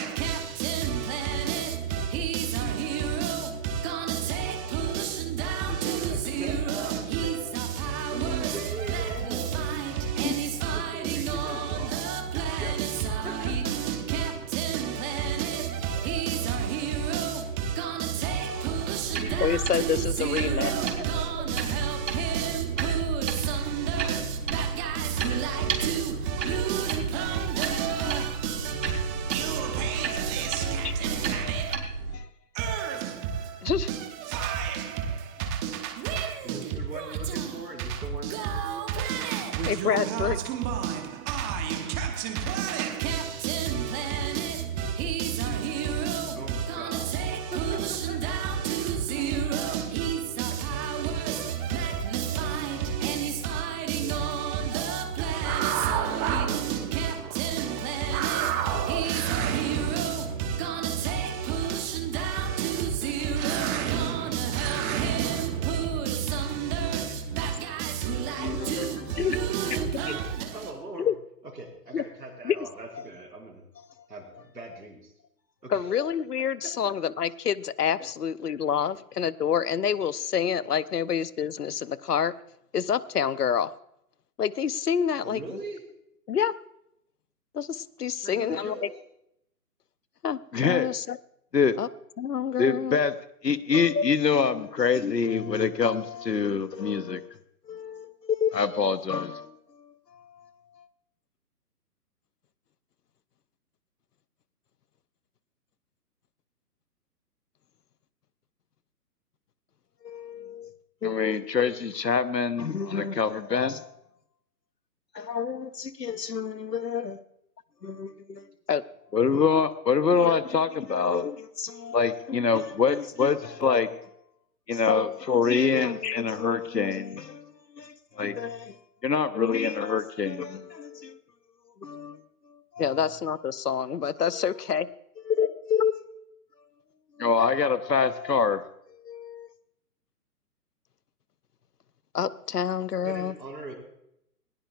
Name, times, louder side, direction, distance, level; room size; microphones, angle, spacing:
voice 1, 0.0-31.7 32.5-70.7, right 8 dB, 10° right, 0.9 m, -30 dB
voice 2, 5.7-7.5 8.1-9.6 10.6-11.9 12.6-12.8 13.2-13.7 19.1-19.5 20.8-21.7 36.4-38.8 46.3-47.1 47.5-48.2 68.3-68.4 68.8-70.2 70.5-71.1 71.4-73.7 74.1-75.1 75.6-75.8 76.6-76.9 78.8-78.9 85.2-85.8 88.2-88.9 143.0-143.7, right 2 dB, 90° right, 5.5 m, -40 dB
sound 1, 19.0-32.2, right 4 dB, 50° right, 4.2 m, -34 dB
voice 3, 19.4-20.7 33.6-33.9 39.7-40.4 69.2-69.4 70.1-70.2 71.0-71.1 71.9-72.0 72.4-72.6 75.7-82.3 82.7-83.7 84.4-85.4 86.3-86.5 87.5-88.7 90.2-91.2 91.8-91.9 92.2-93.0 118.7-118.8 126.0-126.2 132.8-134.9 142.1-143.3, left 8 dB, 70° left, 0.8 m, -27 dB
voice 4, 68.4-68.9 90.5-90.9 91.5-91.8 92.6-93.1 93.4-97.3 97.7-99.5 110.0-110.7 111.0-113.9 115.1-117.2 117.8-118.5 119.1-124.0 124.7-127.5 127.8-128.8 129.0-131.2 131.8-132.2 132.7-132.9 135.3-135.9 137.2-138.6 139.0-139.5, left 6 dB, 90° left, 1.1 m, -26 dB
20.0 x 16.5 x 2.5 m
figure-of-eight pair, 140°, 48 cm